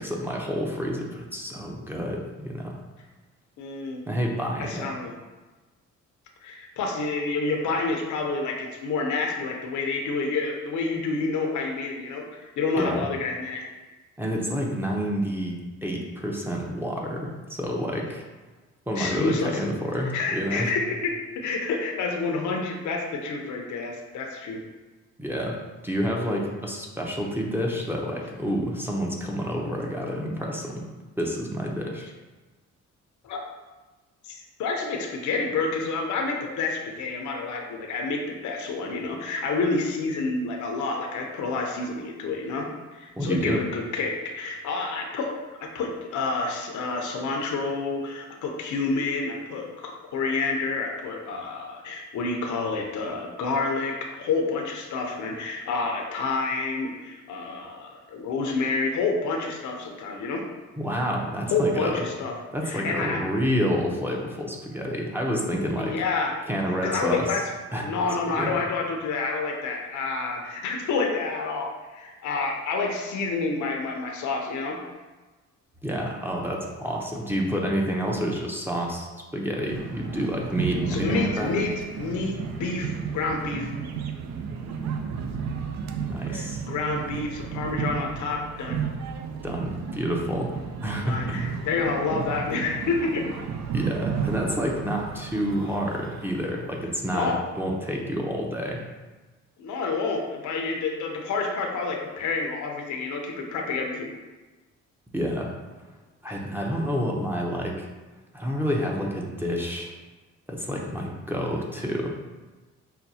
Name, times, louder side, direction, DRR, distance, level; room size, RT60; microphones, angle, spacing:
voice 1, 0.0-2.8 4.1-4.9 12.8-13.0 14.2-18.2 18.9-20.7 25.2-30.8 31.2-32.1 43.2-43.6 60.8-62.0 62.5-65.9 66.5-67.3 67.7-67.9 68.3-68.5 75.8-81.5 86.1-86.6 89.4-90.5 90.8-91.4 93.7-98.8 105.1-105.5 106.2-107.9 108.3-109.9 110.5-112.1, equal, 5° right, -1 dB, 0.6 m, -29 dB
voice 2, 3.6-4.0 4.6-5.1 6.4-13.7 19.0-19.6 20.1-24.6 33.2-33.4 34.2-42.7 42.9-45.3 45.6-60.4 61.5-62.3 62.6-63.2 65.8-66.4 66.8-67.5 67.8-74.8 80.9-81.7 82.0-82.3 82.6-83.7 86.3-88.8 91.1-93.3 97.1-97.4 99.6-104.1, left 3 dB, 70° left, 1 dB, 0.7 m, -28 dB
sound 1, 79.7-97.0, right 6 dB, 60° right, 0.5 m, -33 dB
5.7 x 2.2 x 2.7 m, 1.2 s
cardioid pair, 90°, 30 cm